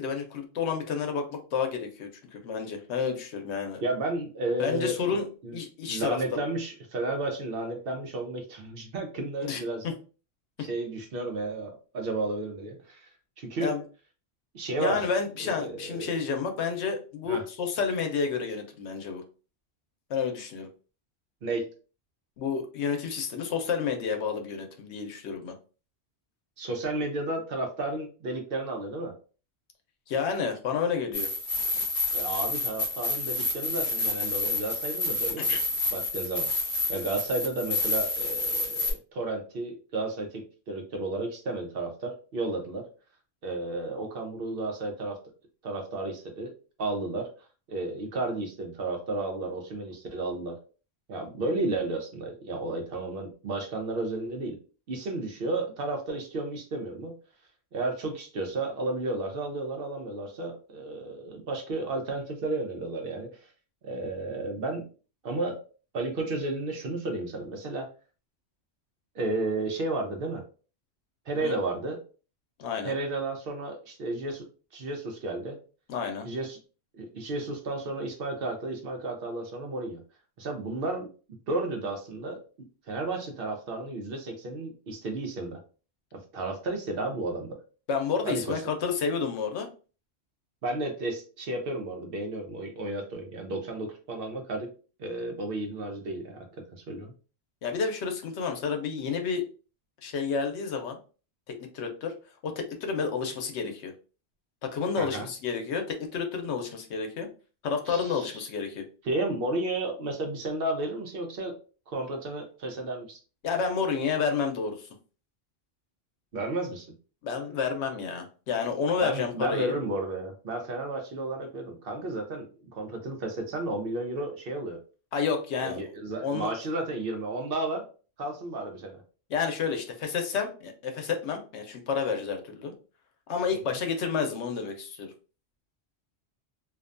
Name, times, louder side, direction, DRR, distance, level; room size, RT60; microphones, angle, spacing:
voice 1, 0.0-3.8 4.6-5.3 5.5-6.4 9.4-9.9 13.6-13.8 14.8-19.2 20.1-20.7 22.4-25.5 30.1-31.3 35.5-35.6 71.4-71.5 72.6-72.9 75.9-76.3 87.9-89.7 97.6-99.4 100.0-101.0 101.5-102.1 102.4-103.9 104.6-107.3 107.6-108.8 113.4-114.9 117.2-119.7 125.1-125.8 126.2-126.5 129.3-132.7 133.3-135.1, left 6 dB, 80° left, 5 dB, 0.9 m, -30 dB
voice 2, 3.8-5.6 5.9-9.9 10.6-13.1 13.4-13.7 14.5-15.0 15.4-16.2 17.2-17.4 21.4-21.6 26.6-29.1 32.1-35.6 35.9-36.5 36.9-42.8 43.4-45.2 45.6-46.5 46.8-47.3 47.7-50.6 51.1-54.6 54.9-57.1 57.7-63.5 63.8-64.9 65.2-65.6 65.9-67.9 69.1-70.4 71.3-72.0 72.8-74.4 74.7-75.6 76.2-76.6 77.0-80.0 80.4-81.1 81.5-82.4 82.9-85.6 86.1-87.5 88.2-88.6 90.6-94.7 95.0-96.4 96.9-97.1 105.0-105.3 107.9-108.4 109.0-111.5 111.9-113.2 116.3-116.9 119.0-122.5 122.7-124.8 125.6-127.8 128.2-129.0 133.7-133.8, right 2 dB, 60° right, 3 dB, 0.8 m, -32 dB
sound 1, 31.1-38.9, left 2 dB, 50° left, 0.9 m, -29 dB
2.5 x 2.2 x 2.4 m, 0.36 s
omnidirectional pair, 1.1 m